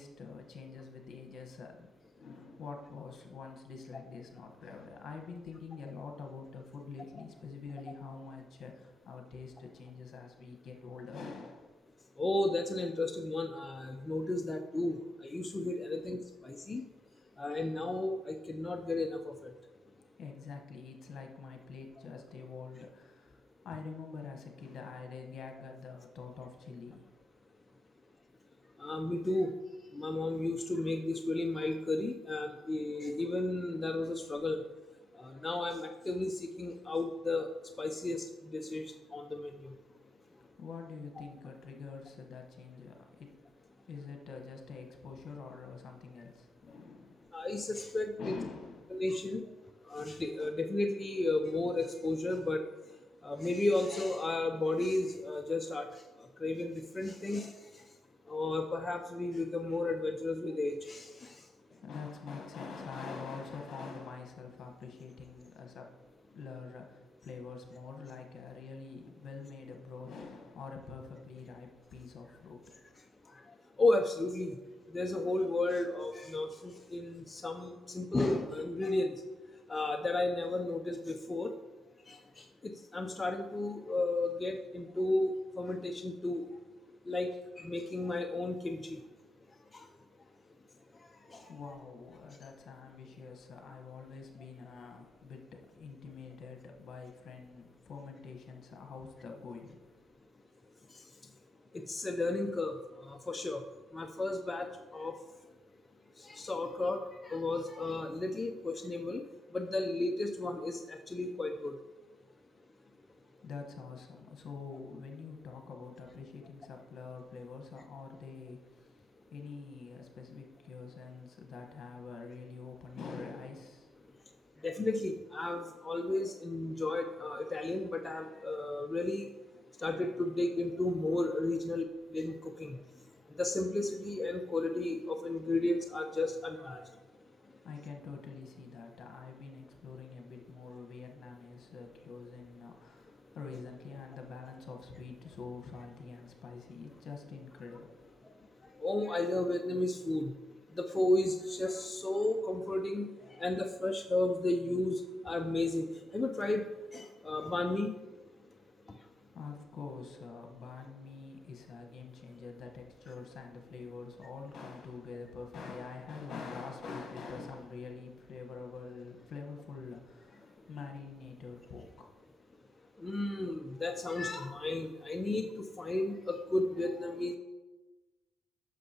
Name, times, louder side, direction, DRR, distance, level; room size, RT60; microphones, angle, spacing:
voice 1, 0.0-1.9 2.2-11.7 15.9-16.0 17.1-17.2 20.2-23.4 23.6-27.0 40.6-43.4 43.9-47.5 48.2-49.0 61.7-65.9 66.3-72.6 91.5-99.8 113.4-118.9 119.3-124.0 137.6-148.2 159.3-172.1, left 5 dB, 65° left, 4 dB, 1.2 m, -46 dB
voice 2, 12.2-15.0 15.2-16.2 16.4-16.8 17.4-19.5 28.8-29.5 29.9-34.6 35.2-37.5 37.8-39.5 47.3-48.3 48.9-49.4 49.9-52.6 53.2-55.9 56.4-57.5 58.3-61.3 73.8-74.5 74.9-79.1 79.7-81.5 82.1-86.4 87.1-87.3 87.6-89.0 89.7-89.9 91.3-91.5 101.9-102.7 103.0-103.6 103.9-104.7 104.9-105.1 106.2-107.0 107.2-109.2 109.5-111.7 124.6-129.3 129.8-131.8 132.1-132.8 133.4-136.8 148.8-150.3 150.8-153.1 153.4-155.9 156.1-156.7 156.9-157.9 173.0-177.4, left 2 dB, 25° left, 3 dB, 0.5 m, -33 dB
9.9 x 6.5 x 2.9 m, 1.2 s
cardioid pair, 90°, 0 cm